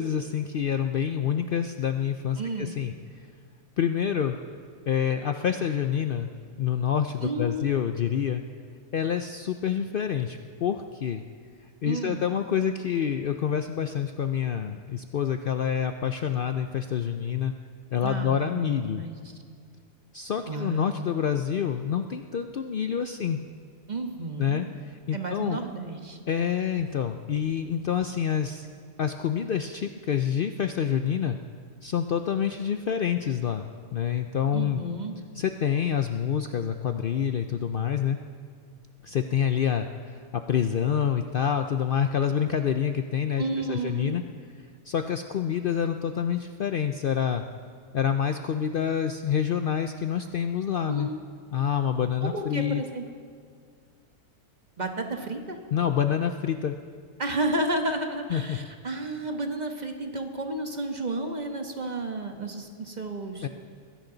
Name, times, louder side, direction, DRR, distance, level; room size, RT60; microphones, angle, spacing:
voice 1, 0.0-2.9 3.8-4.4 4.9-6.3 6.6-8.4 8.9-11.2 11.8-17.5 17.9-19.0 20.1-23.4 24.4-24.7 25.1-25.6 26.3-28.7 29.0-31.4 31.8-33.7 33.9-34.8 35.4-38.2 39.0-44.2 44.8-47.4 47.9-51.1 51.5-52.8 55.7-56.7 58.3-58.6 63.4-63.5, left 8 dB, 90° left, 7 dB, 0.4 m, -27 dB
voice 2, 2.4-2.7 7.2-7.7 11.8-12.2 18.0-19.2 19.5-19.6 20.5-21.1 23.9-24.7 25.1-26.2 34.5-35.1 43.4-44.2 50.9-51.1 52.2-53.0 54.8-55.6 57.2-63.5, right 2 dB, 30° right, 4 dB, 1.2 m, -32 dB
22.0 x 16.5 x 3.9 m, 2.1 s
omnidirectional pair, 1.6 m